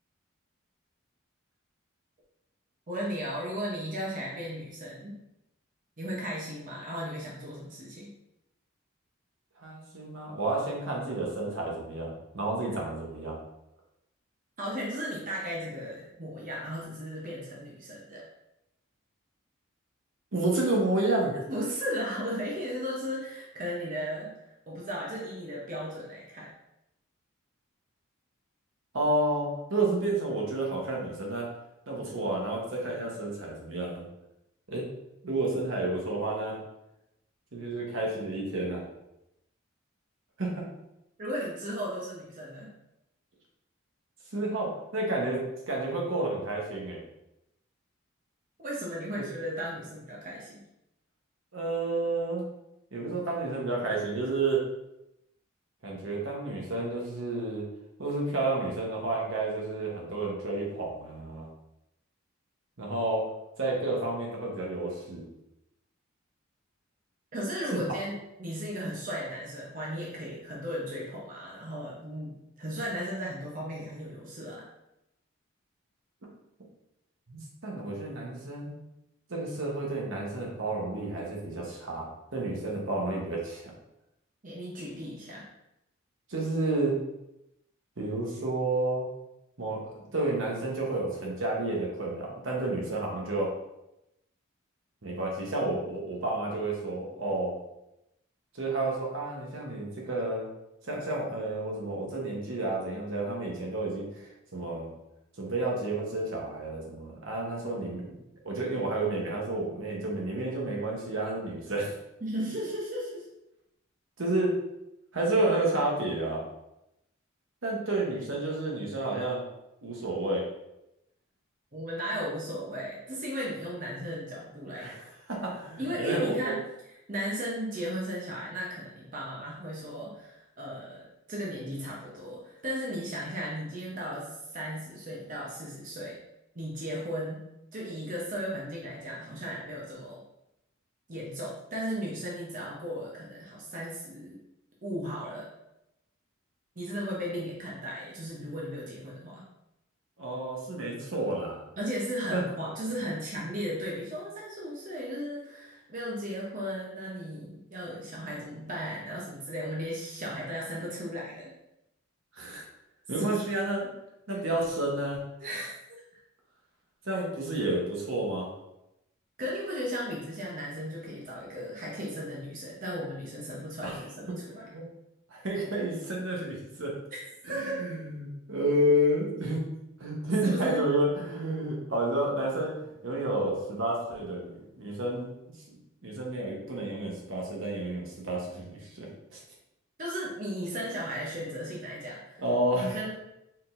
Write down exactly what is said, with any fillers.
我问你哦，如果你一觉起来变女生，你会开心吗？然后你会想做什么事情？开心吗？我要先看自己的身材怎么样，然后自己长得怎么样。OK，就是你大概这个模样，然后只是变成女生这样。我这个模样，不是啦，我的意思是说是可能你的，我不知道，就以你的标准来看。哦，如果是变成我觉得好看的女生，那那不错啊。然后再看一下身材怎么样啊？诶，如果身材也不错的话，那这就是开心的一天了。如果你之后都是女生呢？之后那感觉感觉会过得很开心诶。为什么你会觉得当女生比较开心？呃，也不是说当女生比较开心，就是感觉当女生就是如果是漂亮女生的话，应该就是很多人追捧啊，然后在各方面都会比较优势，可是如果今是吧？天你是一个很帅的男生的话，你也可以很多人追捧啊，然后嗯，很帅的男生在很多方面也很有优势啊。但我觉得男生这个社会对男生的包容力还是比较差，对女生的包容力比较强。你你举例一下。就是比如说某对于男生就会有成家立业的困扰，但对女生好像就没关系。像我我我爸妈就会说，哦，就是他会说啊，你像你这个像像呃我什么我这年纪啊怎样怎样，他们以前都已经什么准备要结婚生小孩了什么啊，他说你我就因为我还有妹妹，他说我妹就没你妹就没关系啊，她是女生，就是还是会有那个差别啊。但对女生就是女生好像无所谓。我们哪有无所谓？这是因为你用男生的角度来，因为因为你看，因为我我男生结婚生小孩，那可能你爸爸妈妈会说，呃，这个年纪差不多。但是你想一下，你今天到了三十岁，你到了四十岁，你结婚，就以一个社会环境来讲，好像也没有这么严重。但是女生，你只要过了可能好三十五好了，你真的会被另眼看待耶就是如果你没有结婚的话。哦是没错啦。而且是很但狂，就是很强烈的对比，说三十五岁就是没有结婚，那你要有小孩怎么办？然后什么之类，我们连小孩都要生不出来了，没是不是？关系啊，那那不要生呢、这样不是也不错吗？可是你不觉得相比之下，男生就可以找一个还可以生的女生，但我们女生生不出来，就是生不出来。还可以生的女生，呃，听起来怎是不是？么好像男生拥有十八岁的女女生，女生没有不能拥有十八岁，但拥有十八岁的女生。就是你以生小孩的选择性来讲，哦，女生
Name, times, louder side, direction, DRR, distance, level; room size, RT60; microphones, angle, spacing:
voice 1, 2.9-5.2 6.0-8.1 14.6-18.2 21.3-26.5 41.2-42.7 48.6-50.6 67.3-74.6 84.4-85.4 112.2-113.2 121.7-125.0 125.8-126.6 126.9-136.2 136.5-137.5 137.7-140.2 141.1-144.4 144.8-145.5 146.8-149.4 151.8-161.5 163.2-163.4 165.4-166.0 167.1-167.2 169.4-174.7 177.1-177.2 177.5-177.8 180.4-180.8 190.0-192.4 192.7-193.1, equal, 40° right, -4 dB, 0.8 m, -36 dB
voice 2, 9.6-13.4 20.3-21.3 28.9-31.5 31.9-34.0 34.7-34.9 35.2-36.6 37.5-38.8 40.4-40.6 44.3-45.4 45.7-47.0 49.2-49.3 51.5-52.4 52.9-54.6 55.8-57.6 58.0-61.5 62.8-63.2 63.6-65.2 67.7-67.8 77.3-78.7 79.3-83.7 86.3-86.9 88.0-89.1 89.6-93.5 95.0-97.6 98.6-100.5 100.8-104.9 105.4-108.2 108.4-111.9 114.2-114.5 115.1-116.4 117.6-119.4 119.8-120.4 124.8-125.0 125.3-126.5 150.2-151.6 152.3-152.4 162.3-162.6 163.1-163.9 164.3-165.2 167.0-168.5 173.8-174.0 174.7-174.9 175.3-176.9 177.4-179.6 180.0-189.4 192.4-193.0, right 2 dB, 70° right, -2 dB, 1.1 m, -30 dB
4.4 x 3.8 x 2.6 m, 0.87 s
head